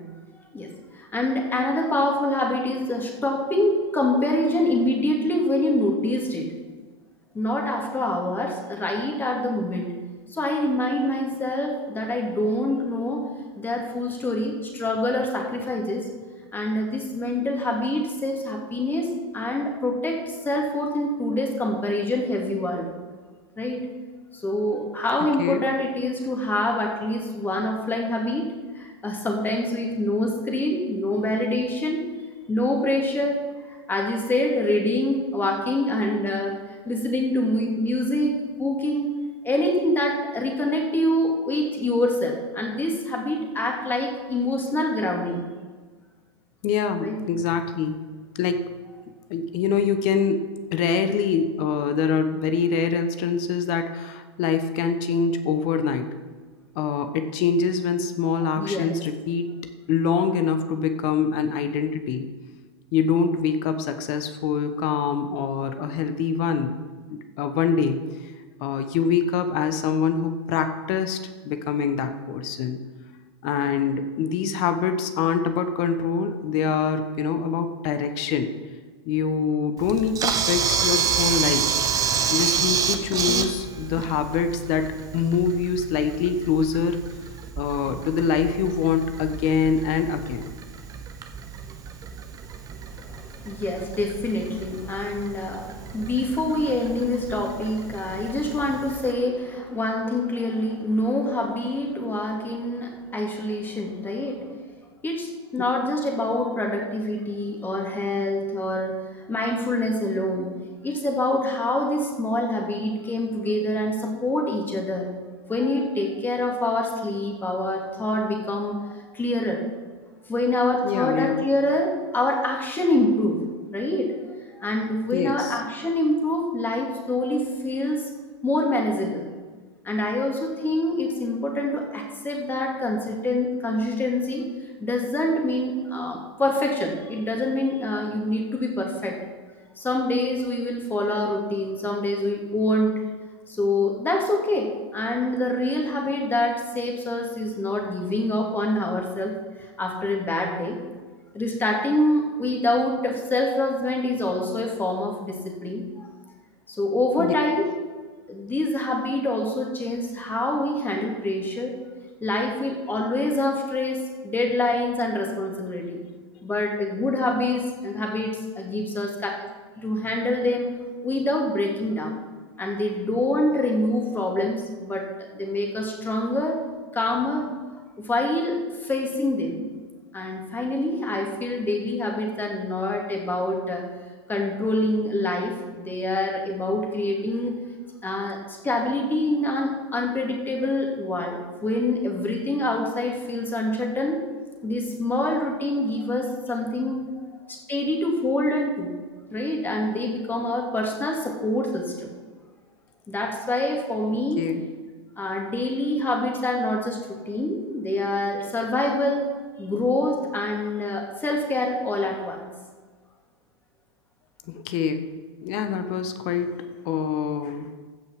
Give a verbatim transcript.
Yes. And another powerful habit is uh, stopping comparison immediately when you noticed it, not after hours, right at the moment. So I remind myself that I don't know their full story, struggle, or sacrifices. And this mental habit saves happiness and protects self worth in today's comparison heavy world. Right? So, how Okay. important it is to have at least one offline habit, uh, sometimes with no screen, no validation, no pressure. As you said, reading, walking, and uh, listening to mu- music, cooking, anything that reconnect you with yourself. And this habit act like emotional grounding, Yeah, right? exactly. Like, you know, you can rarely, uh, there are very rare instances that life can change overnight. Uh, it changes when small actions Yes. repeat long enough to become an identity. You don't wake up successful, calm, or a healthy one uh, one day. Uh, you wake up as someone who practiced becoming that person. And these habits aren't about control, they are, you know, about direction. You don't need to fix your whole life. You just need to choose the habits that move you slightly closer uh, to the life you want again and again. Yes, definitely. And uh, before we ending this topic, I just want to say one thing clearly: no habit work in isolation, right? It's not just about productivity or health or mindfulness alone. It's about how this small habit came together and support each other. When we take care of our sleep, our thought become clearer. When our Yeah, thought are yeah. clearer, our action improve, right? And when our Yes. action improve, life slowly feels more manageable. And I also think it's important to accept that consistent consistency doesn't mean uh, perfection. It doesn't mean uh, you need to be perfect. Some days we will follow our routine, some days we won't. So that's okay. And the real habit that saves us is not giving up on ourselves after a bad day. Restarting without self judgment is also a form of discipline. So over Yeah. time, this habit also changes how we handle pressure. Life will always have stress, deadlines, and responsibility. But good habits habits gives us cap- to handle them without breaking down. And they don't remove problems, but they make us stronger, calmer while facing them. And finally, I feel daily habits are not about uh, controlling life, they are about creating uh, stability in an unpredictable world. When everything outside feels uncertain, this small routine gives us something steady to hold on to, right? And they become our personal support system. That's why for Okay. me, uh, daily habits are not just routine, they are survival, growth, and uh, self care all at once. Okay. Yeah, that was quite. Uh,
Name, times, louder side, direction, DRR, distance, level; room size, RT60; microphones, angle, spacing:
voice 1, 0.5-6.5 7.3-9.9 10.3-13.2 13.5-16.1 16.5-22.9 23.6-23.9 24.3-28.5 28.7-32.0 32.5-33.4 33.7-36.5 36.8-39.1 39.4-45.5 47.0-47.2 58.6-58.9 93.0-104.6 105.0-108.9 109.3-110.5 110.8-115.1 115.5-119.6 120.3-123.4 123.6-124.1 124.5-128.0 128.4-129.2 129.8-134.4 134.8-139.2 139.8-143.0 143.5-150.8 151.3-156.1 156.7-157.6 158.3-161.8 162.2-166.0 166.4-169.5 169.8-170.7 171.0-172.2 172.6-175.1 175.3-176.6 176.9-177.5 178.0-179.7 180.1-183.9 184.3-187.6 188.0-194.2 194.6-197.0 197.5-198.9 199.3-202.1 203.1-204.4 205.2-209.2 209.6-212.5, left 1 dB, 15° left, 1 dB, 2.5 m, -25 dB
voice 2, 46.6-48.0 48.3-48.6 49.3-50.5 50.7-56.1 56.7-59.5 59.9-62.3 62.9-66.7 67.1-68.0 68.6-71.2 71.4-72.8 73.4-78.5 79.1-81.8 82.3-87.0 87.6-90.5 120.8-121.5 125.1-125.6 157.2-157.3 204.4-204.7 214.5-215.1 215.4-217.7, left 6 dB, 45° left, 9 dB, 1.1 m, -24 dB
Camera, 79.8-99.1, right 7 dB, 25° right, 1.1 m, -29 dB
15.5 x 5.7 x 5.9 m, 1.4 s
figure-of-eight pair, 95°, 14 cm